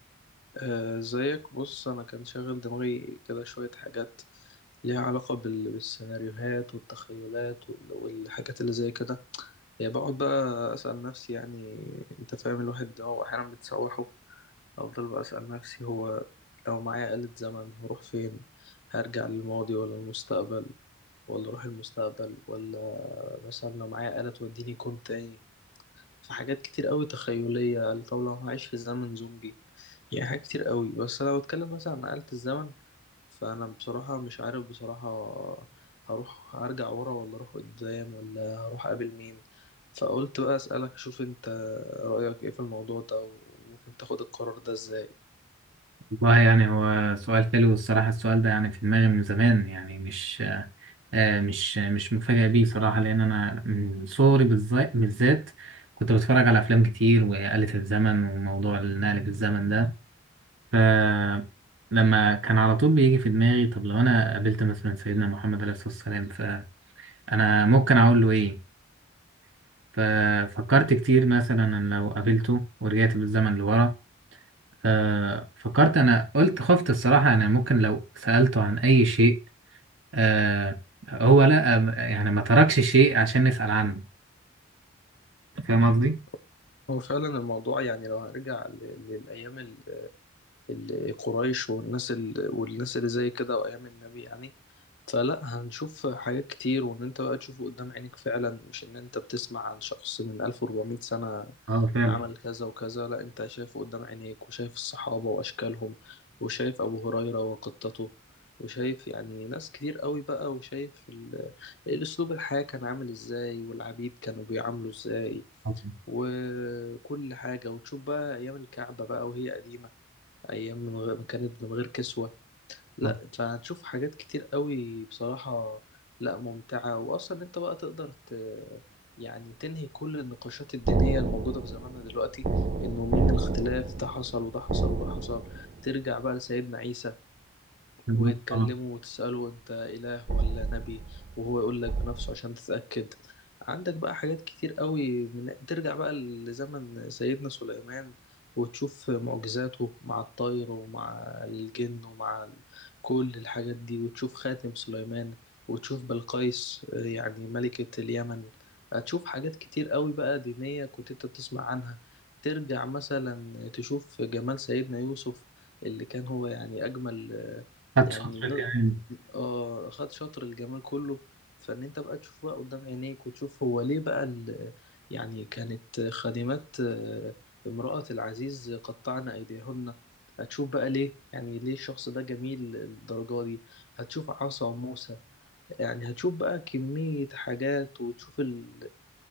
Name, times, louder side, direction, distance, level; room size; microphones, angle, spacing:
voice 1, 0.5-4.1 4.8-9.5 9.8-14.4 14.8-16.2 16.6-20.7 21.3-25.4 26.2-32.7 33.4-35.7 36.1-39.4 39.9-43.4 43.6-45.1 86.9-90.1 90.7-94.5 95.1-101.8 102.1-108.1 108.6-115.4 116.1-119.9 120.4-122.3 122.7-125.8 126.2-128.8 129.2-132.5 132.8-137.1 138.1-143.1 143.6-148.1 148.6-155.4 155.7-158.5 158.9-162.0 162.4-165.4 165.8-167.6 168.0-168.6 169.3-171.2 171.7-174.7 175.1-177.3 177.6-179.9 180.4-185.2 185.8-188.9, left 2 dB, 65° left, 0.9 m, -33 dB
voice 2, 46.2-50.7 51.1-59.9 60.7-61.4 61.9-66.6 67.3-68.6 70.0-73.9 74.8-79.4 80.1-80.8 81.1-84.0 85.7-86.2 101.7-102.2 115.8-115.9 123.0-123.1 138.1-138.7 168.0-169.0, right 3 dB, 80° right, 1.2 m, -22 dB
Suspense Drums, 130.8-135.9 140.3-141.5 141.9-142.3, right 3 dB, 40° right, 0.4 m, -29 dB
9.7 x 3.3 x 6.1 m
head